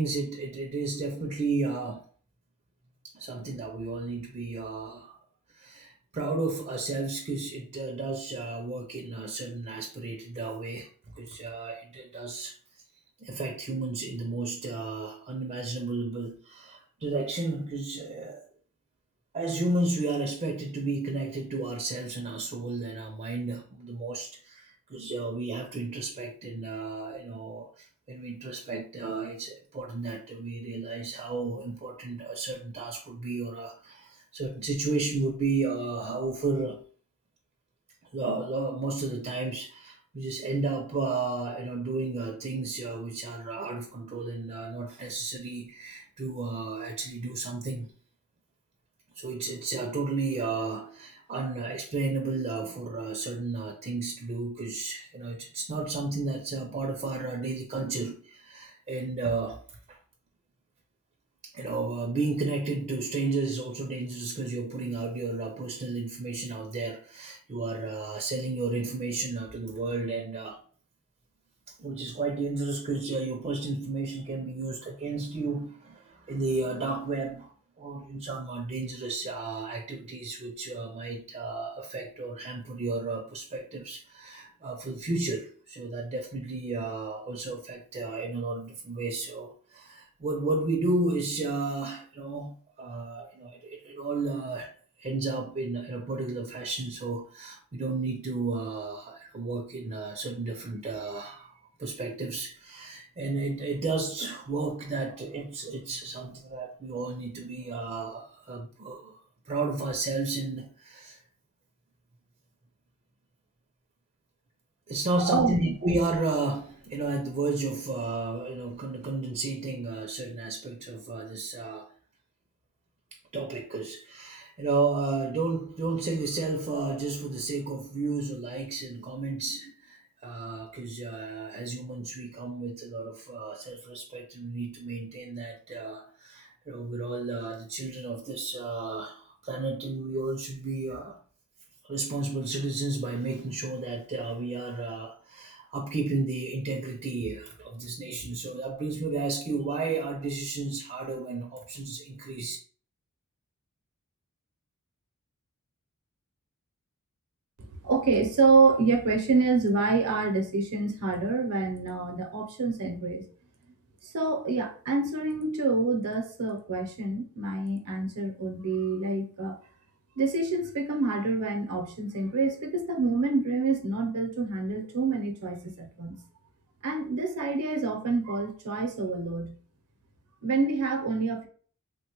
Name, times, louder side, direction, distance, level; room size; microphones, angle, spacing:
voice 1, 0.0-2.0 3.1-5.2 5.6-10.9 11.1-12.5 13.2-18.4 19.3-36.8 38.1-47.9 49.2-60.0 61.5-70.6 71.7-77.5 77.8-94.7 95.0-101.5 101.8-109.2 109.5-111.2 114.9-121.9 123.3-141.2 141.8-152.6, right 3 dB, 30° right, 0.4 m, -33 dB
voice 2, 157.8-163.2 164.0-169.6 170.2-176.2 176.8-179.6 180.4-181.5, right 4 dB, 85° right, 0.6 m, -27 dB
3.3 x 2.2 x 2.9 m
head